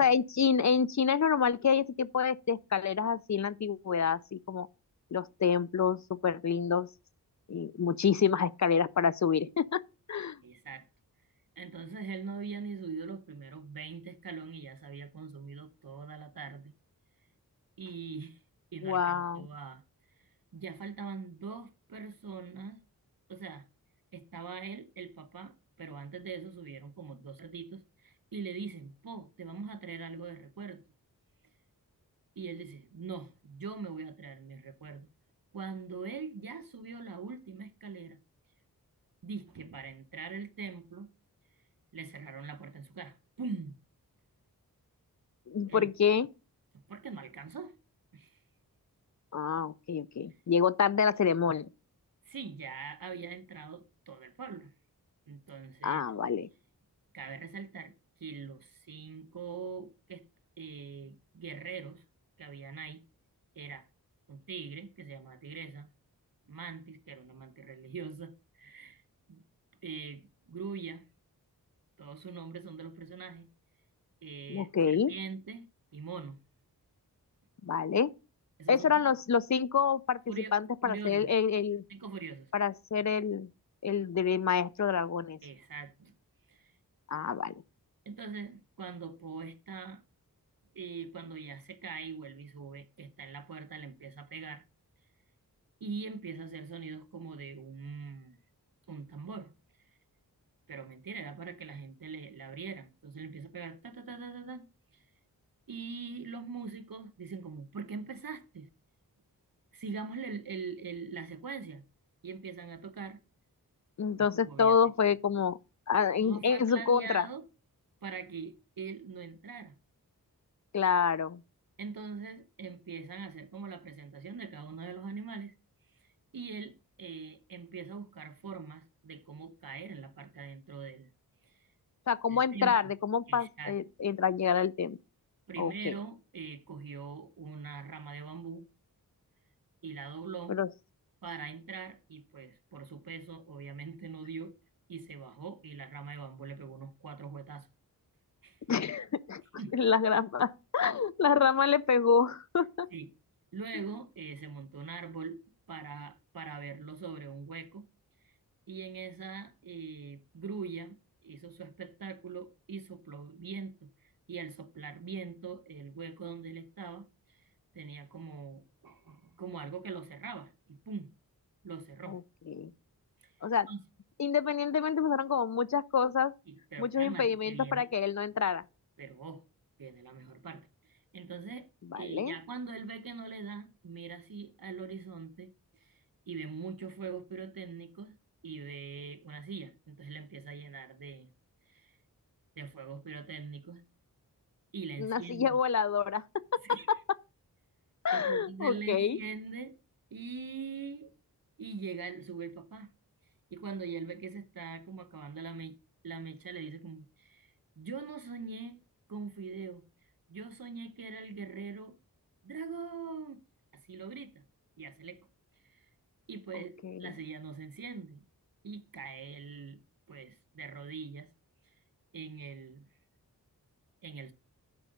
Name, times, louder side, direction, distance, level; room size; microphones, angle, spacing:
voice 1, 0.0-4.7 5.1-6.9 7.5-9.8 10.1-10.4 18.8-19.5 45.5-46.3 49.3-51.7 55.8-56.5 74.5-75.1 77.6-78.1 78.7-81.8 82.5-83.5 83.8-85.4 87.1-87.5 114.0-115.6 115.9-117.3 120.7-121.4 132.1-135.0 135.6-135.9 140.5-140.7 148.7-149.4 149.7-152.9 172.1-172.2 172.5-172.7 173.4-173.7 174.2-176.3 176.8-178.6 181.9-182.3 195.0-196.6 196.9-197.0 198.0-199.2 216.8-217.1, left 7 dB, 50° left, 0.5 m, -28 dB
voice 2, 10.4-10.9 11.6-16.7 17.8-18.4 18.7-19.8 20.5-22.8 23.3-23.7 24.1-30.8 32.4-35.1 35.5-38.2 39.2-41.1 41.9-43.7 45.7-45.9 46.9-47.7 48.1-48.4 52.3-54.7 55.3-56.1 57.1-57.9 58.2-60.3 60.6-62.0 62.4-63.0 63.6-63.9 64.3-65.9 66.5-69.0 69.3-69.4 69.8-71.0 72.0-73.5 74.2-76.4 78.6-79.1 80.3-80.5 80.8-81.3 81.9-82.5 85.4-86.1 86.5-86.7 88.1-90.0 90.7-94.6 95.8-98.4 98.9-99.5 100.7-104.6 104.9-105.0 105.7-108.7 109.7-111.8 112.2-113.2 114.5-114.8 116.2-117.5 118.0-119.8 121.8-125.5 126.3-131.1 131.4-131.5 132.3-132.7 133.3-133.7 135.5-138.7 139.8-140.6 141.2-144.5 144.9-147.7 148.4-148.6 149.6-149.8 152.9-153.1 153.5-155.4 155.7-157.9 158.7-163.9 164.3-167.4 167.7-171.1 171.6-172.2 173.2-173.3 173.7-173.8 176.5-177.9 179.0-179.4 179.8-181.7 182.0-186.0 186.3-188.1 188.4-191.3 191.7-191.9 192.6-193.8 194.7-195.6 196.6-196.9 198.1-199.8 200.1-201.1 201.6-202.9 203.5-205.8 206.0-208.8 209.1-209.8 210.3-212.0 212.4-213.4 213.7-214.4 214.8-215.3 215.6-215.9 216.3-218.2 218.6-219.8 220.1-221.3 222.1-222.8 224.0-224.3, right 5 dB, 65° right, 1.0 m, -43 dB
11.5 x 4.7 x 5.2 m
wide cardioid pair, 70°, 38 cm